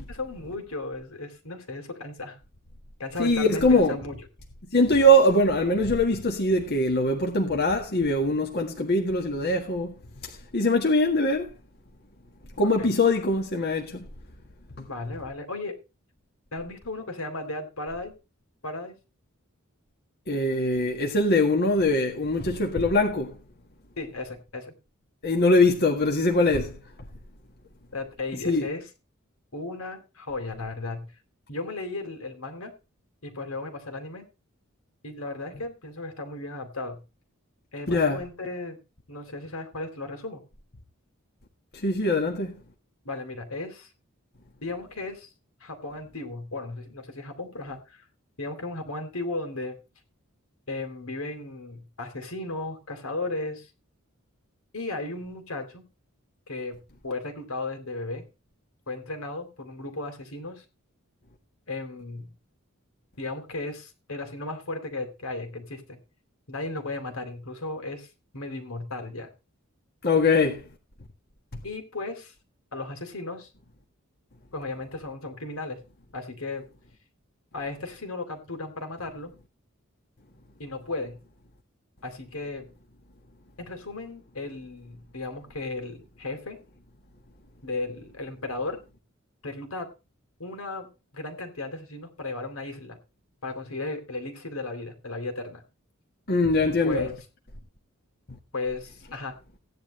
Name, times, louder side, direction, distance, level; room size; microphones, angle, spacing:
voice 1, 0.1-2.4 3.0-4.1 12.8-12.9 14.9-15.7 16.5-18.1 18.6-19.0 24.0-24.7 27.9-28.9 29.5-31.1 31.5-32.7 33.2-34.3 35.0-37.0 37.7-38.8 39.1-40.4 43.0-43.9 44.6-45.3 45.6-48.0 48.4-49.8 50.7-53.7 54.7-55.8 56.5-56.8 57.0-58.2 58.9-60.6 61.7-62.3 63.2-66.0 66.5-68.1 68.3-69.3 71.6-72.3 72.7-73.5 74.5-75.8 76.1-76.6 77.5-79.3 80.6-81.2 82.0-82.7 83.6-86.6 87.6-88.8 89.4-89.9 90.4-93.0 93.4-95.6 96.6-97.1 98.5-99.4, left 2 dB, 80° left, 3.5 m, -35 dB
voice 2, 3.2-4.0 4.7-9.9 10.2-11.5 12.6-14.0 14.8-14.9 20.3-23.3 25.2-26.7 28.4-28.7 37.9-38.2 41.7-42.6 70.0-70.6 96.3-97.1, left 1 dB, 50° left, 1.7 m, -22 dB
16.0 x 10.5 x 3.2 m
head